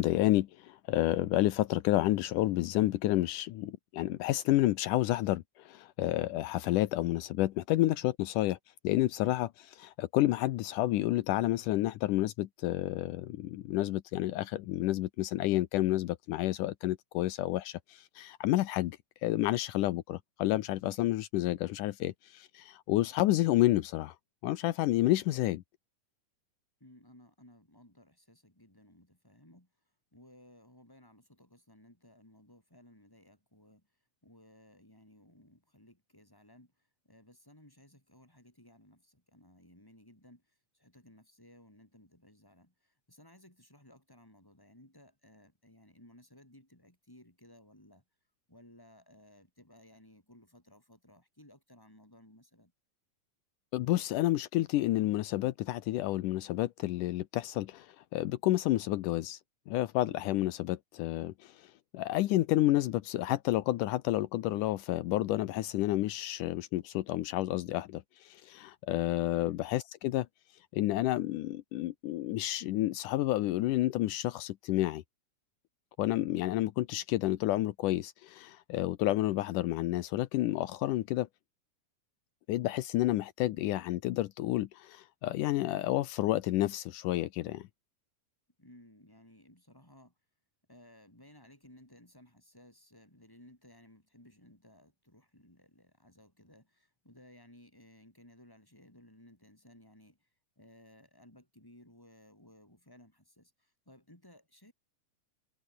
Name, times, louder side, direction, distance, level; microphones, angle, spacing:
voice 1, 0.0-8.6 8.8-24.1 24.4-25.6 53.7-57.9 58.1-59.4 59.7-61.5 61.9-70.3 70.7-75.0 76.0-81.3 82.5-87.7, left 15 dB, 80° left, 2.4 m, -30 dB
voice 2, 26.8-29.7 30.1-33.8 34.2-36.7 37.0-40.4 40.7-48.0 48.5-52.7 69.4-69.6 88.6-90.1 90.7-100.2 100.6-104.7, left 1 dB, 5° left, 6.5 m, -59 dB
omnidirectional pair, 3.7 m